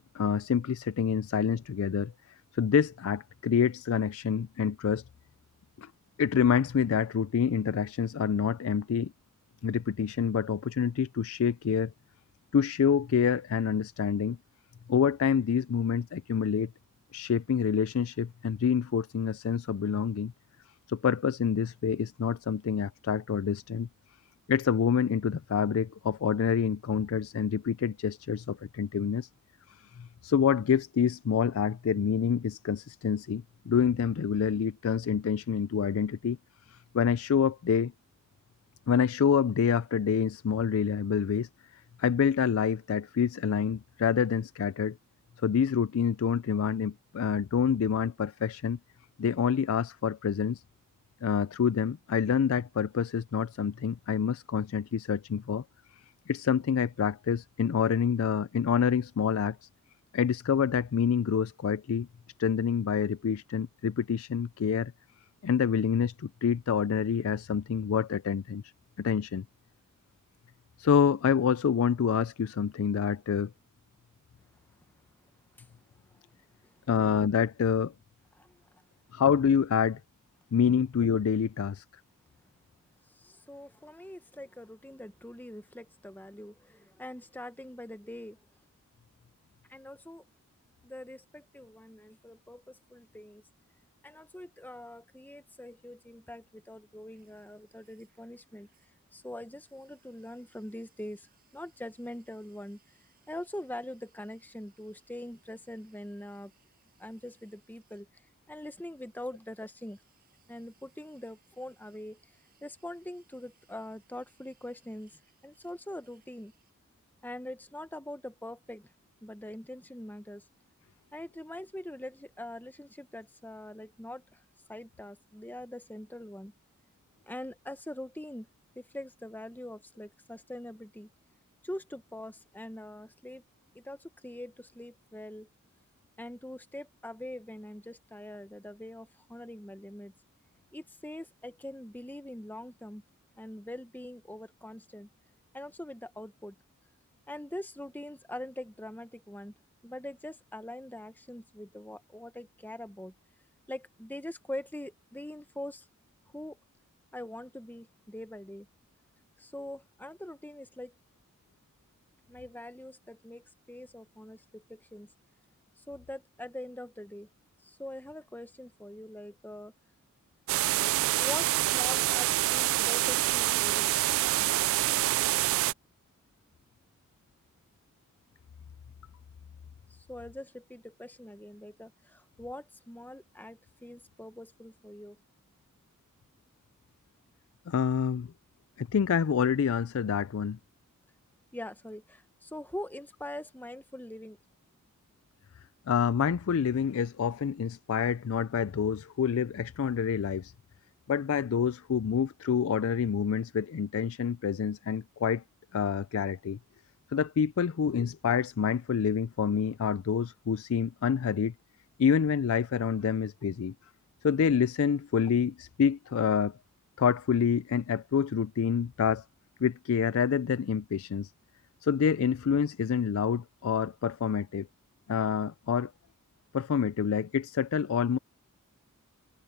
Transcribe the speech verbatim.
uh, simply sitting in silence together. So this act creates connection and trust. It reminds me that routine interactions are not empty repetition but opportunities to share care, to show care and understanding. Over time, these moments accumulate, shaping relationship and reinforcing a sense of belonging. So, purpose in this way is not something abstract or distant. It's a woven into the fabric of ordinary encounters and repeated gestures of attentiveness. So, what gives these small acts their meaning is consistency. Doing them regularly turns intention into identity. When I show up day when I show up day after day in small, reliable ways, I build a life that feels aligned rather than scattered. So these routines don't demand imp- uh, don't demand perfection; they only ask for presence. Uh, through them, I learn that purpose is not something I must constantly searching for. It's something I practice in honoring the in honoring small acts. I discover that meaning grows quietly, strengthening by repetition, repetition, care, and the willingness to treat the ordinary as something worth attention. Attention. So I also want to ask you something that uh, uh, that uh, how do you add meaning to your daily task? So for me, it's like a routine that truly reflects the value, and starting by the day, and also the respective one, and for the purposeful things, and also it uh, creates a huge impact without growing, uh, without any punishment. So I just wanted to learn from these days, not judgmental one. I also value the connection to staying present when uh, I'm just with the people, and listening without the rushing, and putting the phone away, responding to the uh, thoughtfully questions. And it's also a routine, and it's not about the perfect, but the intention matters. And it reminds me to relati- uh, relationship that's uh, like not side tasks, they are the central one. And as a routine reflects the value of s- like sustainability, choose to pause and uh, sleep. It also create to sleep well and to step away when I'm just tired, the way of honoring my limits. It says I can believe in long term and well being over constant, and also with the output. And these routines aren't like dramatic one, but they just align the actions with the, what, what I care about. Like they just quietly reinforce who I want to be day by day. So another routine is like my values that make space of honest reflections. So that at the end of the day. So I have a question for you. Like, uh, what small acts feel purposeful to you? So I'll just repeat the question again. Like, uh, what small act feels purposeful for you? Um, I think I have already answered that one. Yeah, sorry. So who inspires mindful living? Uh, mindful living is often inspired not by those who live extraordinary lives, but by those who move through ordinary movements with intention, presence, and quiet uh, clarity. So, the people who inspires mindful living for me are those who seem unhurried even when life around them is busy. So, they listen fully, speak uh, thoughtfully, and approach routine tasks with care rather than impatience. So, their influence isn't loud or performative uh, or performative, like it's subtle, almost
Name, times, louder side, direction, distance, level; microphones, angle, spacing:
voice 1, 0.0-2.1 2.5-5.0 5.8-5.9 6.2-9.1 9.6-11.9 12.5-14.4 14.9-16.7 17.1-20.3 20.9-23.9 24.5-29.3 30.0-36.4 36.7-37.9 38.9-41.5 42.0-45.0 45.4-48.8 49.2-50.6 51.2-55.6 56.3-59.7 60.1-62.1 62.4-64.9 65.4-68.6 69.0-69.4 70.8-73.5 76.9-77.9 79.1-80.0 80.5-81.8 187.7-188.3 188.8-190.6 195.9-200.5 201.1-205.4 205.7-206.6 207.1-211.5 212.0-213.7 214.2-216.6 217.0-219.2 219.6-221.3 221.8-224.7 225.1-225.9 226.5-228.2, left 7 dB, 65° left, 0.4 m, -27 dB
voice 2, 78.3-78.8 83.1-88.5 89.7-90.2 90.8-93.4 94.0-98.7 99.1-102.8 103.3-106.5 107.0-108.1 108.5-110.0 110.5-112.2 112.6-116.5 117.2-118.9 119.2-120.5 121.1-124.4 124.7-126.5 127.3-128.5 128.7-131.1 131.6-133.4 133.7-135.5 136.2-140.1 140.7-143.0 143.4-145.1 145.5-146.6 147.3-149.5 149.8-153.1 153.7-155.9 156.3-156.6 157.1-158.7 159.4-160.9 162.3-165.1 165.8-167.3 167.6-169.7 171.2-173.9 179.9-185.2 191.5-194.4, left 1 dB, 10° left, 0.9 m, -43 dB
sound 1, 97.1-116.7, right 9 dB, 45° right, 6.3 m, -72 dB
sound 2, 170.5-175.7, right 15 dB, 65° right, 0.3 m, -26 dB
head